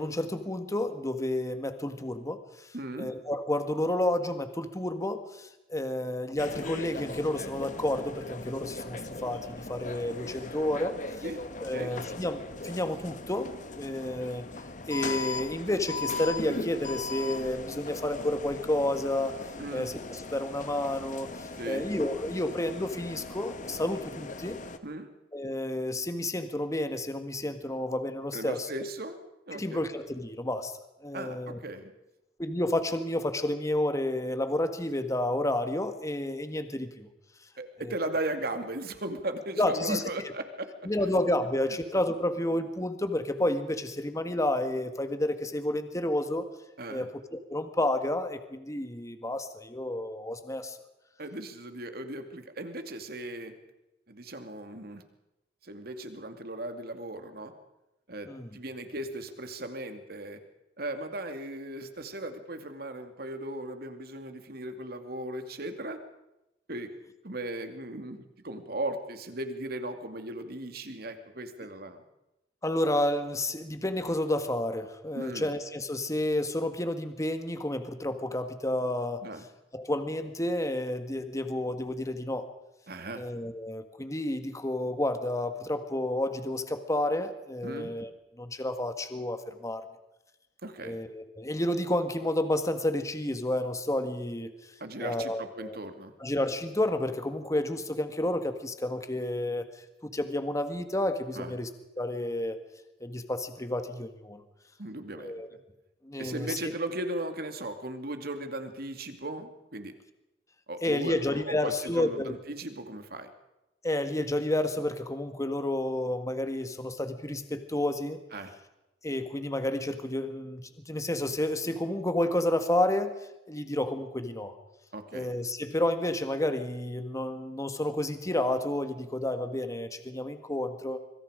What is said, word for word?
A un certo punto dove metto il turbo, Mh. ehm, gua guardo l'orologio, metto il turbo, ehm, gli altri colleghi anche loro sono d'accordo, perché anche loro si sono stufati di fare duecento ore, ehm, finiam finiamo tutto, ehm, e invece che stare lì a chiedere se bisogna fare ancora qualcosa, ehm, Mh. se posso dare una mano, ehm, Sì. io io prendo, finisco, saluto tutti, Mh. ehm, se mi sentono bene, se non mi sentono va bene lo È lo stesso, stesso? e timbro il Okay. cartellino, basta. Ah, Ehm, okay. quindi io faccio il mio, faccio le mie ore lavorative da orario e e niente di più. E e te Ehm la dai a gambe insomma, Esatto, sì, diciamo sì, co sì, me la do a gambe, hai centrato proprio il punto, perché poi invece se rimani là e fai vedere che sei volenteroso, ehm, Eh. purtroppo non paga e quindi basta, io ho smesso. Hai deciso di uhm, di applica e invece se diciamo, mhmm, se invece durante l'orario di lavoro, no, ehm, ti Mh. viene chiesto espressamente: "Eh, ma dai stasera ti puoi fermare un paio d'ore, abbiam bisogno di finire quel lavoro", eccetera, qui come, mhmm, ti comporti? Se devi dire no, come glielo dici? Ecco, questa era la Allora, s dipende cosa ho da fare, ehm, cioè Mh. nel senso, se sono pieno di impegni, come purtroppo capita Eh. attualmente, de devo devo dire di no. Ah-ah. Ehm, quindi dico: "Guarda, purtroppo oggi devo scappare, ehm, Mh. non ce la faccio a fermarmi". Okay. Ehm, e glielo dico anche in modo abbastanza deciso, eh, non sto lì A a girarci troppo a intorno. girarci intorno, perché comunque è giusto che anche loro capiscano che tutti abbiamo una vita e che bisogna Eh. rispettare, ehm, gli spazi privati di ognuno. Indubbiamente. E se Ehm, ne invece te sì. lo chiedono, che ne so, con due giorni d'anticipo, quindi o Eh, lì è due già o o qualche diverso giorno per d'anticipo, come fai? Eh, lì è già diverso perché comunque loro magari sono stati più rispettosi Eh. e quindi magari cerco di uhm, c nel senso, se se comunque ho qualcosa da fare, gli dirò comunque di no. Okay. Ehm, se però invece magari non non sono così tirato, gli dico: "Dai va bene, ci veniamo incontro".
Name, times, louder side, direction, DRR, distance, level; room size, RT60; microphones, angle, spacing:
voice 1, 0.0-2.7 3.0-11.2 11.6-14.5 14.9-19.4 19.7-24.6 25.3-28.7 29.5-31.6 32.4-37.1 37.8-37.9 39.6-40.0 40.8-46.5 46.9-50.8 58.3-58.5 72.6-79.2 79.7-82.5 83.1-88.1 88.4-89.9 90.8-94.5 95.0-95.8 96.2-99.7 100.0-101.7 102.0-102.6 103.0-104.4 105.2-105.5 106.0-106.7 110.8-112.3 113.8-118.2 119.0-123.1 123.5-124.5 125.1-131.0, left 1 dB, 20° left, 9 dB, 1.6 m, -30 dB
voice 2, 2.7-3.1 11.2-11.4 11.7-11.9 19.6-19.9 21.6-21.9 24.8-25.1 28.3-29.2 29.5-29.8 31.1-31.9 37.6-40.9 46.8-47.1 51.2-53.5 54.1-55.0 55.6-57.5 58.1-60.4 60.8-66.0 66.7-66.9 67.2-72.0 75.2-75.5 79.2-79.4 82.9-83.2 87.6-87.9 90.6-91.0 94.8-96.1 101.4-101.5 104.8-105.6 106.2-109.9 110.7-113.3 118.3-118.5 124.9-125.3, right 1 dB, 60° right, 7 dB, 2.5 m, -37 dB
sound 1, 6.4-24.8, left 3 dB, 45° left, 1.5 m, -39 dB
25.5 x 24.0 x 5.1 m, 0.94 s
head